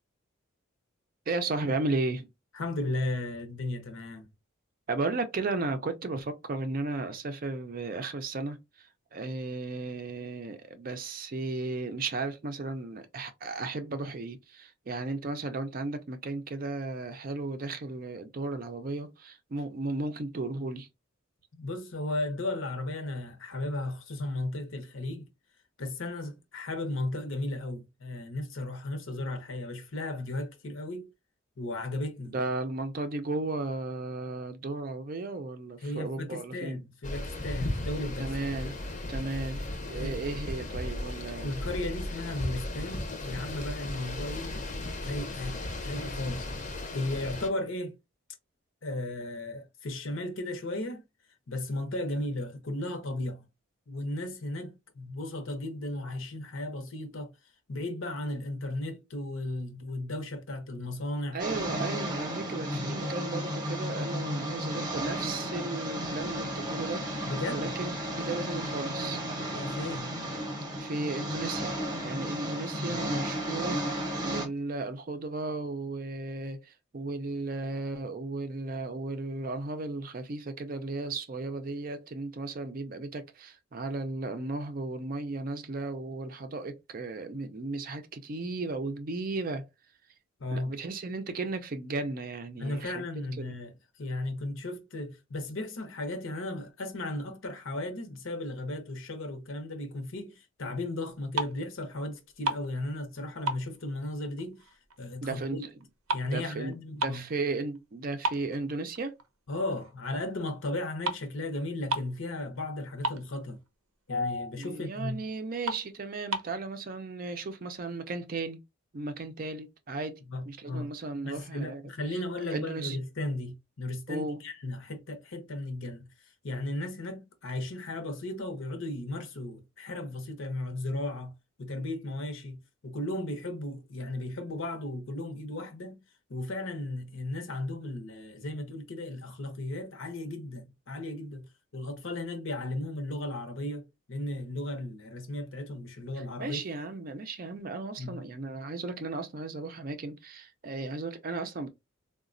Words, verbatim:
ايه يا صاحبي عامل ايه؟ الحمد لله. الدنيا تمام. بقول لك كده، انا كنت بفكر ان انا اسافر اخر السنه. إيه بس مش عارف مثلا أح- احب اروح ايه. يعني انت مثلا لو انت عندك مكان كده حلو داخل الدول العربيه، م- م- ممكن تقوله لي. بص، هو الدول العربية أنا حاببها خصوصا منطقة الخليج. بس أنا ز- حابب منطقة جميلة أوي، آه، نفسي أروحها، نفسي أزورها الحقيقة، بشوف لها فيديوهات كتير أوي وعجبتني. ده المنطقه دي جوه الدول العربيه ولا في هي في اوروبا ولا فين؟ باكستان في باكستان في دولة باكستان. تمام. تمام. ايه آه، إيه هي طيب ولا؟ القرية دي اسمها نورستان، يا عم بقى المنطقة دي رايقة رايقة خالص. هي يعتبر إيه، آه، في الشمال كده شوية، بس منطقة جميلة كلها طبيعة. والناس هناك بسطة جدا وعايشين حياة بسيطة، بعيد بقى عن الإنترنت وال- والدوشة بتاعت المصانع. ايوه ايوه، على فكره في مكان برضو كده انا عايز اروحه، نفس الكلام اللي انت بتقوله ده، بجد؟ ولكن في دوله تانية خالص. هي فين؟ في اندونيسيا. يعني اندونيسيا مشهوره بالخضره و... وال... وال... والانهار الخفيفه كده اللي هي الصغيره ديت، ان انت مثلا بيبقى بيتك على النهر والميه نازله والحدائق، آه، م- مساحات كتيره وكبيره. لا، اه، بتحس ان انت كأنك في الجنة، انا يعني يخرب بيت فعلا كده. آه، يعني كنت شفت، بس بيحصل حاجات. يعني انا اسمع ان اكتر حوادث بسبب الغابات والشجر والكلام ده بيكون فيه تعابين ضخمه كده، بيحصل حوادث كتير قوي. يعني انا الصراحه لما شفت المناظر دي آه، ده في اتخضيت. إن- يعني ده هي على في إن- قد ده اه في إن- ده في اندونيسيا. اه على قد ما الطبيعه هناك شكلها جميل، لكن فيها بعض الحاجات الخطر. يعني بشوف ان يعني ماشي تمام، تعالى مثلا نشوف مثلا مكان تاني، مكان تالت عادي، اه مش لازم اه مثلا بس نروح لا، آه، خليني اقول لك بقى، اندونيسيا. نورستان دي نورستان دي أوه. جنة، حتة حتة من الجنة. يعني الناس هناك عايشين حياة بسيطة وبيقعدوا يمارسوا حرف بسيطة، يعني زراعة وتربية مواشي، وكلهم بيحبوا يعني بيحبوا بعض وكلهم ايد واحدة. وفعلا الناس عندهم ال- زي ما تقول كده الاخلاقيات عالية جدا عالية جدا. والاطفال هناك بيعلموهم اللغة العربية، لان اللغة الرسمية بتاعتهم مش اللغة العربية. ماشي يا عم، ماشي يا عم، انا اصلا يعني انا عايز اقول لك ان انا اصلا عايز اروح اماكن. آه، عايز اقول لك انا اصلا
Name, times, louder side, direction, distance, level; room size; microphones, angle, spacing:
voice 1, 1.3-2.3 4.9-20.9 32.3-36.8 38.2-38.8 39.1-39.6 39.9-41.8 61.3-69.2 70.8-71.7 72.0-89.7 90.5-93.0 93.4-93.5 105.2-105.7 106.3-106.8 107.0-109.2 114.6-118.6 118.9-121.8 122.1-122.2 122.5-123.0 124.1-124.4 146.2-151.7, right 3 dB, 40° right, 0.4 m, -35 dB
voice 2, 2.5-4.3 21.5-25.3 25.8-31.1 31.6-32.3 35.8-38.3 39.9-40.4 41.4-44.6 45.0-45.6 45.8-48.0 48.8-51.0 51.5-53.5 53.9-57.3 57.7-61.4 62.7-62.9 67.2-67.7 69.5-70.1 72.9-73.1 90.4-90.7 92.6-93.7 94.0-104.6 105.0-105.6 106.1-107.2 109.5-113.6 114.1-115.2 120.3-120.9 121.2-126.1 126.4-131.3 131.6-136.0 136.3-141.5 141.7-146.6 148.0-148.2, left 2 dB, 70° left, 0.8 m, -35 dB
sound 1, 37.0-47.5, left 1 dB, 35° left, 0.6 m, -36 dB
sound 2, 61.4-74.5, equal, 20° right, 0.7 m, -34 dB
sound 3, 101.1-101.8 102.1-103.2 103.5-105.0 105.3-107.4 107.8-107.9 108.2-109.3 109.7-109.9 110.7-110.8 111.0-111.3 111.6-111.7 111.9-112.3 112.6-112.7 112.8-113.7 114.1-114.2 114.6-114.7 115.2-115.3 115.6-116.6, right 3 dB, 85° right, 0.6 m, -34 dB
3.9 x 2.1 x 2.5 m
head